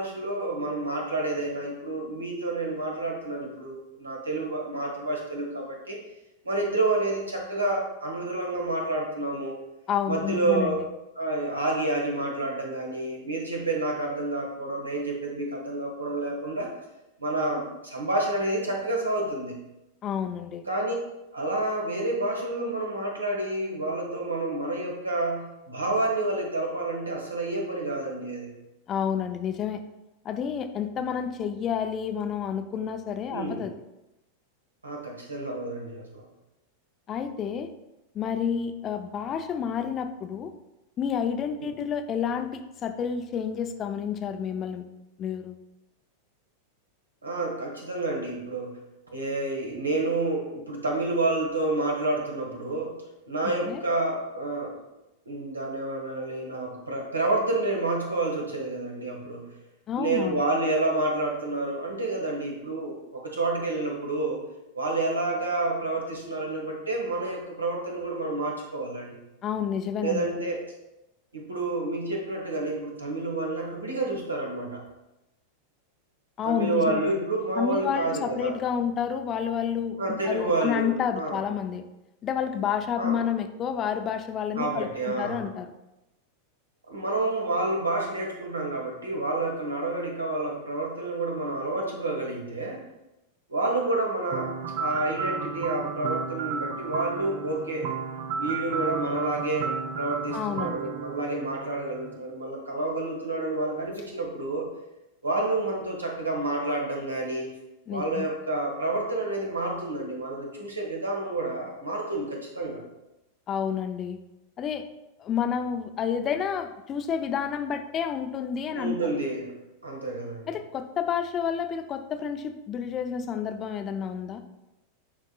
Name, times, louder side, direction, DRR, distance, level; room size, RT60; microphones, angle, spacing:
voice 1, 0.0-6.0 6.4-9.6 10.1-10.8 11.2-16.7 17.2-19.6 20.7-20.9 21.3-28.5 33.3-33.6 34.8-36.2 41.6-41.7 47.2-48.8 49.1-53.0 53.3-54.8 55.2-59.5 60.0-64.4 64.7-69.2 70.0-70.6 71.3-74.8 76.4-78.5 80.0-80.9 81.1-81.4 82.9-83.2 84.5-85.4 86.9-92.8 93.5-97.9 98.4-104.7 105.2-107.5 107.9-112.8 118.7-119.5 119.8-120.5, right 2 dB, 80° right, 0 dB, 1.6 m, -29 dB
voice 2, 9.9-10.9 20.0-20.6 28.9-29.8 30.2-33.7 37.1-37.7 38.1-40.5 41.0-44.8 45.2-45.6 53.7-53.8 59.9-60.4 69.4-70.3 76.4-77.0 77.6-81.8 82.2-85.7 100.3-100.8 107.9-108.3 113.5-114.2 114.6-114.8 115.2-119.1 120.5-124.4, left 8 dB, 30° left, 8 dB, 0.5 m, -29 dB
sound 1, 94.3-102.2, right 6 dB, 50° right, 0.5 m, -33 dB
10.5 x 4.4 x 2.4 m, 0.95 s
figure-of-eight pair, 90°, 0 cm